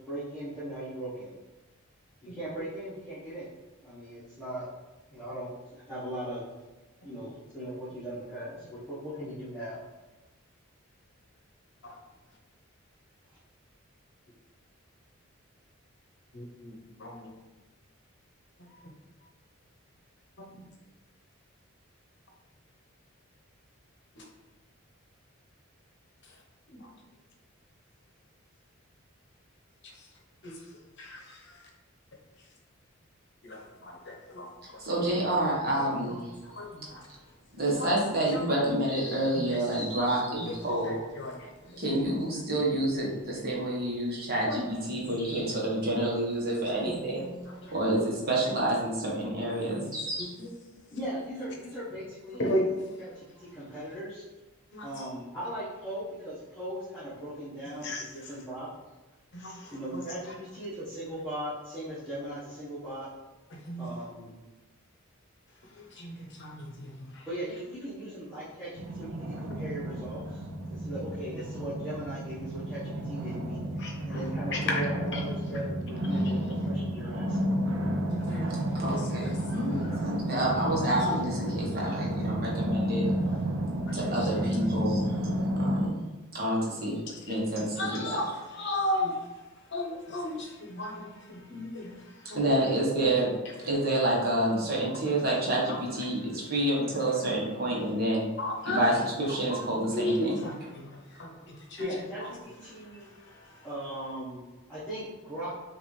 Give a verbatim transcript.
break in, but now you broke in. You can't break in, you can't get in. I mean, it's not, you know, I don't have a lot of, you know, seeing what you've done in the past. What, what, what can you do now? So J R, um, the sites that you recommended earlier, like Grok and Before, can you still use it the same way you use ChatGPT, where you can sort of generally use it for anything, or is it specialized in certain areas? Yeah, these are these are basically ChatGPT competitors. Um, I like Poe because Poe is kind of broken down into different bots. You know, ChatGPT is a single bot, same as Gemini is a single bot. Um, but yeah, you, you can use them like ChatGPT, so you can compare your results to see like, okay, this is what Gemini gave me, this is what ChatGPT gave me, and then kind of figure out what works better for the questions you're asking. Okay. Yeah, I was asking just in case that, like, you know, recommended to other people. Um, I wanted to see if it made sense to do that. And then is there is there like um certain tiers, like ChatGPT is free until a certain point, and then you buy a subscription, it's called the same thing? Yeah, ChatGPT, um, I think Grok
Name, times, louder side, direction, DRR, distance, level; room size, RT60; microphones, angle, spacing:
voice 1, 0.1-1.4 2.2-3.5 3.8-4.7 5.1-6.4 7.0-9.8 50.9-52.5 53.0-54.2 54.8-58.7 59.7-63.1 63.8-64.3 67.3-70.4 70.7-73.6 74.0-77.6 101.8-103.1 103.6-105.5, equal, 10° left, -13 dB, 1.1 m, -38 dB
voice 2, 16.3-17.3 18.6-18.7 20.4-20.6 24.2-24.3 26.7-26.9 30.4-30.6 31.0-31.5 33.4-34.8 36.1-36.2 36.4-37.1 37.6-37.9 38.3-38.6 39.3-39.6 40.4-41.8 44.5-44.6 46.8-47.8 49.9-50.5 52.3-52.6 54.7-54.9 57.8-58.0 59.3-60.0 63.5-63.9 65.7-67.3 73.8-74.2 74.5-74.8 75.1-75.2 76.1-76.2 78.1-78.6 78.9-80.3 80.6-81.1 81.6-81.7 84.0-84.5 87.3-89.2 89.7-92.6 95.7-95.8 98.4-98.8 99.4-99.6 99.9-101.9 102.2-102.3 102.7-103.6, left 1 dB, 55° left, 0 dB, 0.9 m, -36 dB
voice 3, 34.8-36.2 37.6-41.0 41.8-47.3 47.7-49.8 78.7-83.0 83.9-85.1 85.6-86.1 86.3-87.0 87.3-88.2 92.3-93.3 93.6-98.3 98.6-100.4, right 1 dB, 45° right, -3 dB, 1.2 m, -28 dB
sound 1, 35.4-37.2 37.5-37.6 37.9-38.0 38.4-41.0 41.6-41.7 42.2-42.4 42.7-42.9 43.9-44.0 44.4-45.7 46.9-47.1 47.6-47.7 49.5-50.2, equal, 20° right, 1.1 m, -42 dB
sound 2, 68.7-85.9, equal, 65° right, 0.5 m, -31 dB
5.8 x 2.6 x 3.2 m, 1.1 s
head